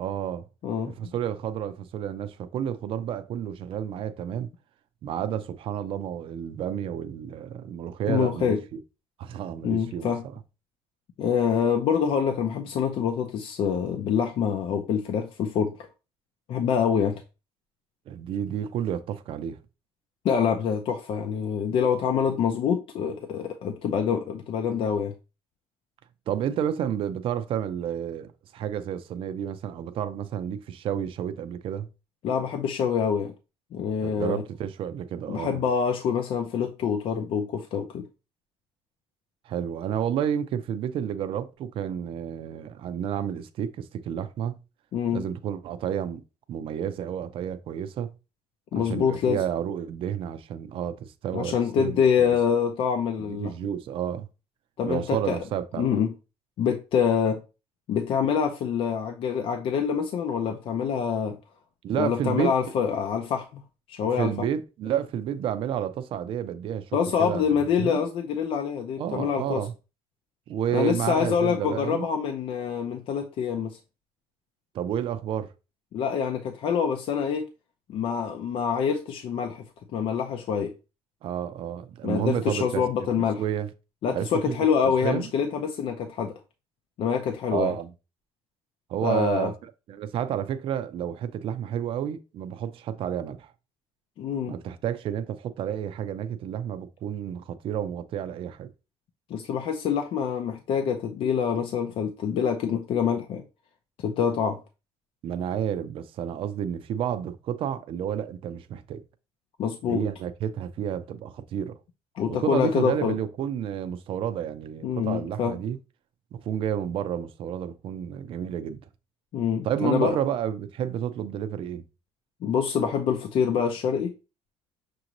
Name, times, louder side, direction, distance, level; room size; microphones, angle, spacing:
voice 1, 0.0-0.4 0.8-4.5 5.0-8.8 9.2-10.1 18.1-19.6 26.3-31.9 34.0-35.6 39.5-44.6 45.1-46.2 46.5-48.1 48.8-52.3 53.2-54.3 54.8-56.0 61.8-62.5 64.2-67.4 67.8-68.0 69.0-69.7 70.5-72.1 74.7-75.5 81.2-82.8 83.2-83.7 84.1-84.7 85.0-85.3 87.5-87.9 88.9-89.5 89.9-93.5 94.5-98.7 105.2-109.0 109.9-111.8 112.3-115.8 116.3-118.8 119.6-121.8, right 9 dB, 65° right, 0.5 m, -30 dB
voice 2, 0.6-0.9 8.1-8.6 9.6-10.2 11.2-15.7 16.5-17.2 20.2-25.1 32.2-33.3 33.7-34.4 35.3-38.0 44.9-45.2 48.7-49.4 51.3-53.5 54.8-55.4 55.8-56.1 56.6-57.4 57.9-61.4 62.0-63.6 63.9-64.5 66.9-69.7 70.7-73.8 75.9-77.4 77.9-79.6 79.9-80.7 82.0-83.4 84.0-86.3 87.0-87.7 89.0-89.5 94.2-94.5 99.3-103.4 104.0-104.6 109.6-110.0 112.2-113.1 114.8-115.6 119.3-120.1 122.4-124.1, left 7 dB, 65° left, 0.5 m, -26 dB
6.1 x 2.6 x 3.0 m
cardioid pair, 110°, 10 cm